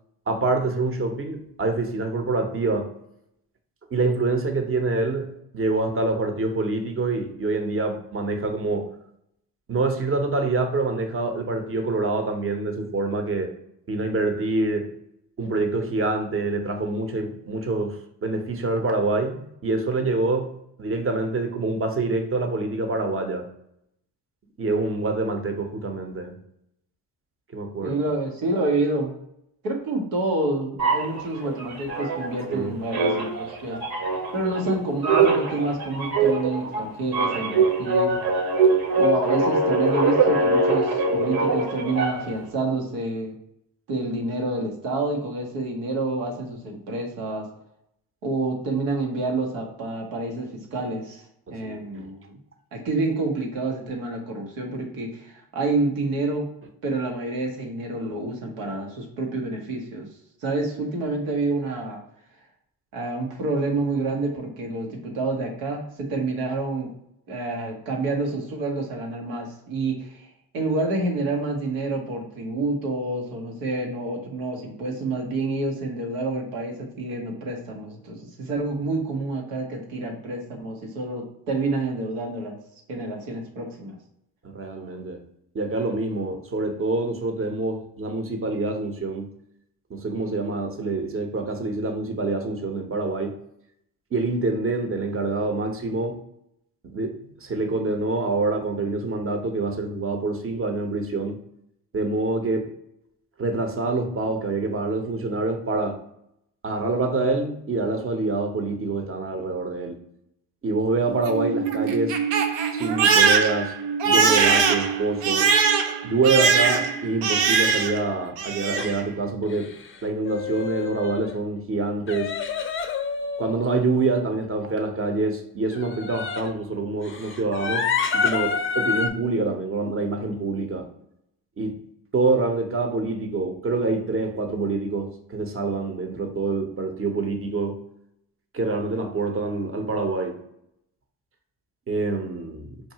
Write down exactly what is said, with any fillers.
aparte de ser un shopping, hay oficinas corporativas y la influencia que tiene él llegó hasta los partidos políticos y, y hoy en día maneja como, no decir la totalidad, pero maneja el Partido Colorado también de su forma, que vino a invertir un proyecto gigante, le trajo mucho, muchos beneficios al Paraguay y eso le llegó directamente como un pase directo a la política paraguaya. Y es un guatemalteco justamente, que me acuerdo. Sí lo, sí lo he oído. Creo que en todo hay muchos guatemaltecos que invierten en varias industrias, pero no son comunes, porque es más común que venden extranjeros en Brasil, o a veces también he visto que muchos políticos terminan afianzándose del dinero del Estado y con ese dinero hacen sus empresas o terminan enviarlos a pa paraísos fiscales. Eh, aquí es bien complicado ese tema de la corrupción porque hay un dinero, pero la mayoría de ese dinero lo usan para sus propios beneficios. ¿Sabes? Últimamente ha habido una, uh, un problema muy grande porque los diputados de acá se terminaron uh, cambiando sus sueldos a ganar más y en lugar de generar más dinero por tributos o no sé, no, otros nuevos impuestos, más bien ellos se endeudaron el país adquiriendo préstamos. Entonces es algo muy común acá que adquieran préstamos y solo terminan endeudando las generaciones próximas. Realmente. Y acá lo mismo, sobre todo nosotros tenemos la Municipalidad de Asunción, no sé cómo se llama, se le dice, por acá se le dice la Municipalidad de Asunción en Paraguay, y el intendente, el encargado máximo, de, se le condenó ahora cuando termine su mandato que va a ser juzgado por cinco años en prisión, de modo que retrasaba los pagos que había que pagar a los funcionarios para agarrar la plata de él y darle a sus aliados políticos que estaban alrededor de él. Y vos ves a Paraguay en las calles sin bodegas, llueve acá y imposible salir a, a, llegar, a llegar a tu casa porque las inundaciones, los raudales son gigantes. Cuando no hay lluvia también están feas las calles y eso nos afecta bastante nosotros como, como ciudadanos y como opinión pública también, con la imagen pública. Y todo realmente, cada político, creo que hay tres, cuatro políticos que se salvan dentro de todo el partido político que realmente nos aportan al Paraguay. Eh,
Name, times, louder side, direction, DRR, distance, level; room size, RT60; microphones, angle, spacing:
voice 1, 0.3-2.9 3.9-8.9 9.7-13.5 13.9-14.9 15.4-23.5 24.6-26.3 27.5-28.0 32.5-32.8 51.5-52.1 84.4-85.2 85.5-89.3 89.9-93.4 94.1-96.2 96.8-101.4 101.9-102.7 103.4-106.0 106.6-110.0 110.6-112.2 112.7-113.8 114.0-115.5 116.0-119.7 120.0-122.4 123.4-127.9 128.1-130.9 131.6-131.8 132.1-137.8 138.5-140.4 141.9-142.8, right 3 dB, 30° right, 5 dB, 0.8 m, -26 dB
voice 2, 27.8-29.1 29.6-33.8 34.3-38.2 39.0-43.3 43.9-47.5 48.2-51.2 51.5-52.3 52.7-56.5 56.8-60.1 60.4-62.0 62.9-66.9 67.3-70.3 70.5-82.6 82.9-84.0, right 2 dB, 85° right, 1 dB, 1.0 m, -28 dB
sound 1, 30.8-32.6 32.9-42.4, right 3 dB, 50° right, 1.0 m, -23 dB
Crying sobbing, 111.1-118.1 118.4-119.0, right 5 dB, 65° right, 0.6 m, -21 dB
sound 2, 118.8-118.9 119.4-120.0 120.3-121.3 122.1-123.8 125.7-126.5 127.0-129.1, left 5 dB, 30° left, 0.5 m, -28 dB
4.6 x 2.6 x 2.8 m, 0.77 s
hypercardioid pair, 55°, 47 cm